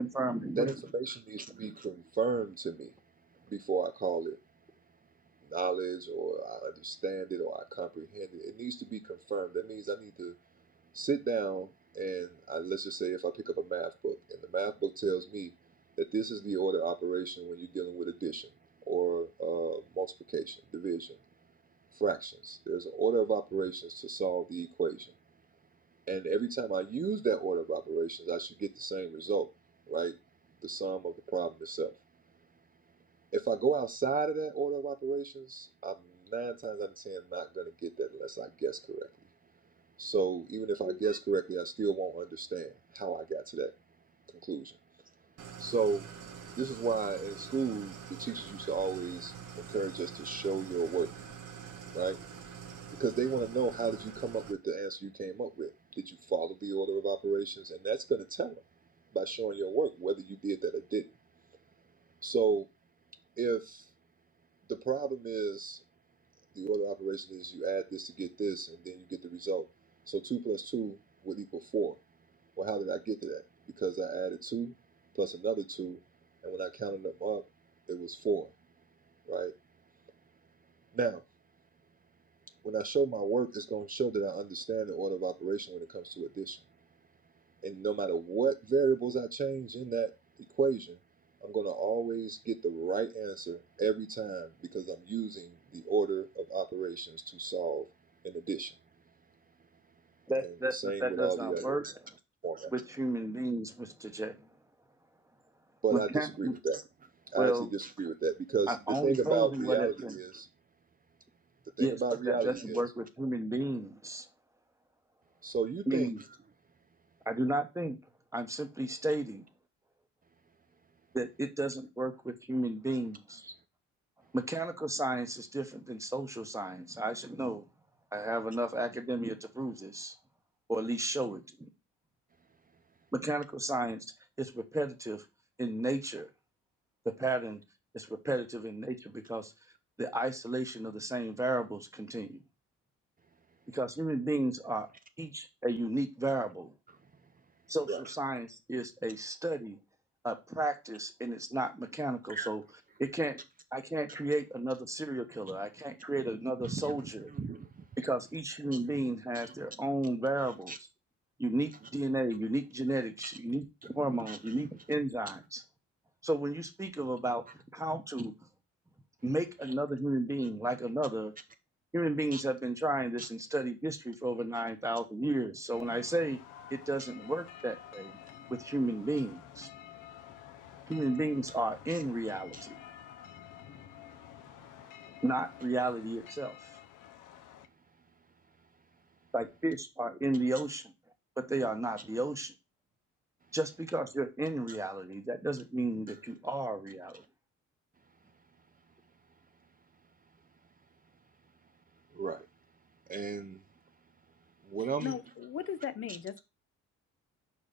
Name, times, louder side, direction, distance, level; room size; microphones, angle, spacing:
voice 1, 0.0-0.7 40.8-41.0 100.3-101.8 102.7-104.5 105.9-106.5 107.4-107.7 108.7-110.1 111.8-114.2 115.9-116.2 117.3-118.0 118.3-119.4 121.1-123.5 124.3-127.6 128.1-130.1 130.7-131.4 133.1-134.0 134.4-135.2 135.6-136.3 137.0-137.6 137.9-139.5 140.0-142.4 143.7-144.9 145.2-146.7 147.7-149.8 150.2-152.6 153.0-153.4 153.7-157.3 158.0-160.7 161.4-165.6 166.2-167.4 167.7-168.3 169.2-171.3 171.9-176.4 176.7-178.2 178.5-179.7 180.9-182.8 185.2-186.7 189.3-190.8 191.4-192.5 193.5-197.2, right 1 dB, 10° right, 1.0 m, -33 dB
voice 2, 0.6-2.9 3.5-4.4 5.5-10.3 10.9-11.7 11.9-15.5 16.0-18.5 18.9-21.2 21.9-25.1 26.1-29.5 29.9-30.1 30.6-31.9 33.3-39.1 40.0-43.7 44.4-44.7 45.6-46.0 46.6-51.1 51.9-52.2 53.0-58.6 59.1-61.0 62.2-62.7 63.4-63.9 64.7-65.8 66.6-69.7 70.1-71.0 71.2-72.0 72.6-73.4 73.8-74.7 75.2-76.0 76.4-77.4 77.9-78.5 79.3-79.5 80.9-81.2 82.6-86.6 87.6-90.1 90.6-91.0 91.4-97.9 98.2-98.7 100.4-101.9 102.4-102.7 105.8-106.8 107.3-110.5 111.8-112.8 115.4-116.1 147.9-148.0 152.3-152.5 156.6-157.0 157.3-157.7 159.3-159.5 160.4-160.8 164.3-164.4 172.3-172.4 173.2-173.3 181.9-182.0 182.5-182.6 194.7-194.8 202.1-202.5 203.1-203.6 204.6-205.1, right 5 dB, 30° right, 0.5 m, -33 dB
Idling, 45.4-54.5, right 7 dB, 80° right, 1.1 m, -46 dB
sound 1, 175.7-187.7, left 10 dB, 90° left, 0.7 m, -50 dB
voice 3, 204.8-206.4, left 9 dB, 45° left, 0.5 m, -38 dB
4.7 x 4.3 x 5.1 m
cardioid pair, 90°, 30 cm